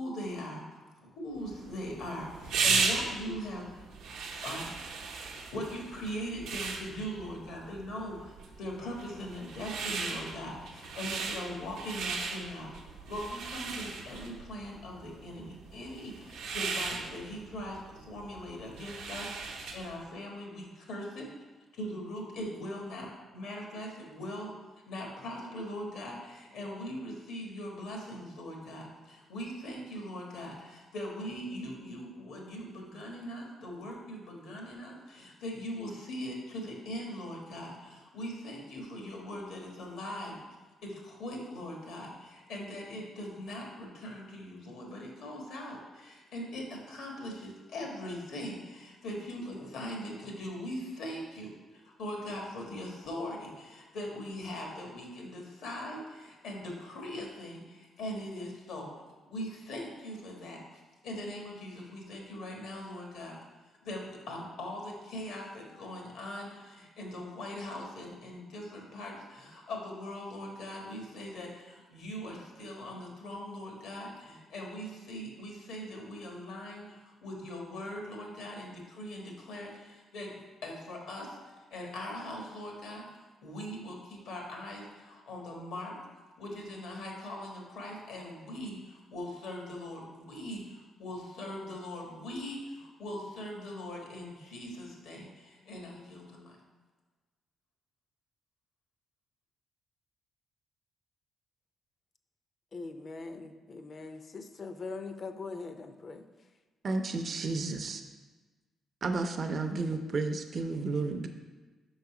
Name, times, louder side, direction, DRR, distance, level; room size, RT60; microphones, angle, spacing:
voice 1, 0.0-3.9 4.4-4.7 5.5-12.7 13.1-21.3 21.7-24.5 24.9-40.4 40.8-58.9 59.3-63.4 63.8-86.0 86.4-96.6, left 1 dB, 80° left, 0 dB, 1.3 m, -41 dB
sound 1, 1.5-20.0, right 4 dB, 85° right, 0.7 m, -36 dB
voice 2, 102.7-106.2, left 3 dB, 45° left, 8 dB, 0.5 m, -42 dB
voice 3, 106.8-108.0 109.0-111.3, right 3 dB, 45° right, 5 dB, 0.5 m, -32 dB
5.5 x 3.9 x 4.8 m, 1.3 s
cardioid pair, 90°, 0 cm